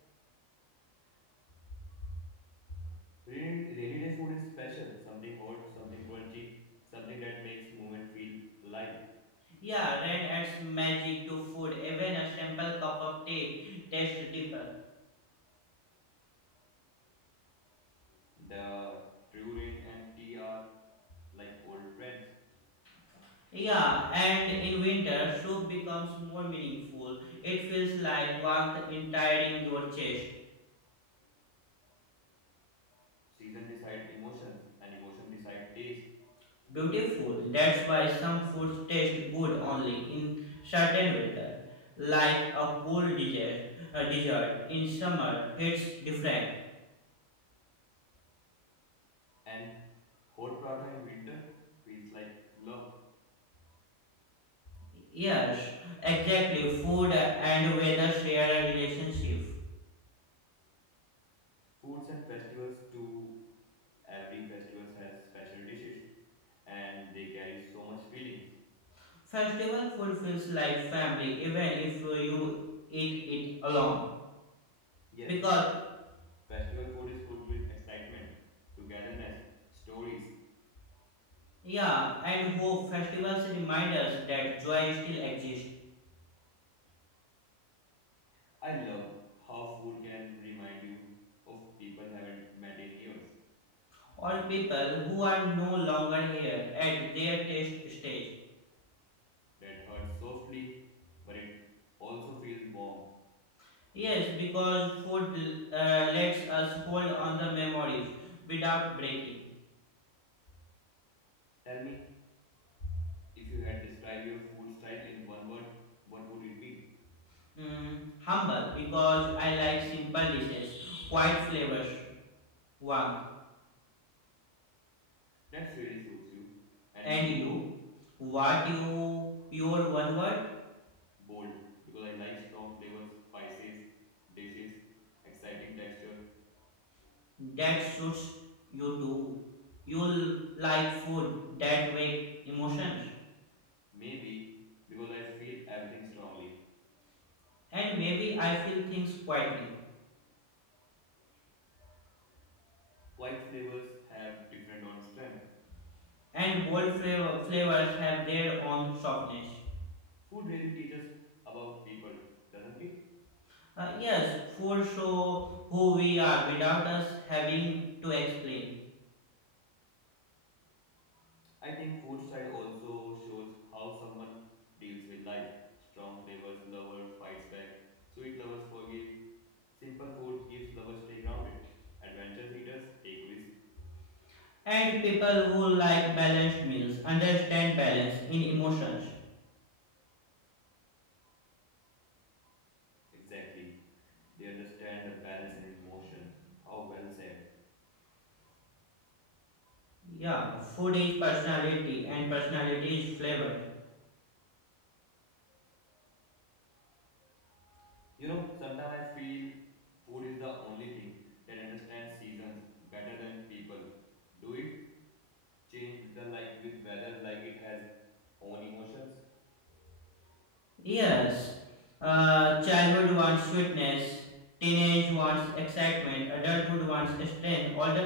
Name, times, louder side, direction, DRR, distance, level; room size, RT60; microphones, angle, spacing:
voice 1, 3.3-6.5 6.8-9.0 18.4-19.0 19.3-20.7 21.3-22.3 33.3-36.0 49.5-49.7 50.3-51.5 51.9-52.9 61.8-63.3 64.0-66.0 66.7-68.4 75.1-75.4 76.5-78.3 78.8-79.4 79.7-80.3 88.6-91.0 91.4-93.3 99.6-100.7 101.2-101.5 102.0-103.0 111.6-112.0 113.4-115.7 116.1-116.8 125.5-126.5 126.9-127.6 131.2-131.6 131.8-133.8 134.3-134.7 135.2-136.2 143.9-144.5 144.9-146.5 153.2-155.4 160.3-161.1 161.4-162.2 162.5-163.0 171.6-174.4 174.8-175.5 175.9-177.7 178.1-179.1 179.8-181.6 182.0-183.4 193.1-193.7 194.3-196.3 196.6-197.4 208.2-209.6 210.0-211.1 211.5-213.9 214.3-214.8 215.7-217.9 218.4-219.2, left 2 dB, 45° left, -2 dB, 1.4 m, -44 dB
voice 2, 9.6-14.7 23.5-30.2 36.7-41.6 42.0-46.5 55.1-59.4 69.3-72.5 72.9-74.0 75.3-75.6 81.6-85.6 94.2-98.3 103.9-109.4 117.6-122.0 122.8-123.1 127.0-127.6 128.2-129.2 129.5-130.4 137.4-138.3 138.7-139.3 139.9-143.1 147.7-149.7 156.3-159.6 163.8-165.4 165.7-168.7 184.3-189.1 200.0-203.6 220.8-221.5 222.0-224.2 224.6-228.0, left 1 dB, 60° left, -4 dB, 1.9 m, -30 dB
7.1 x 4.9 x 3.2 m, 1.0 s
omnidirectional pair, 1.4 m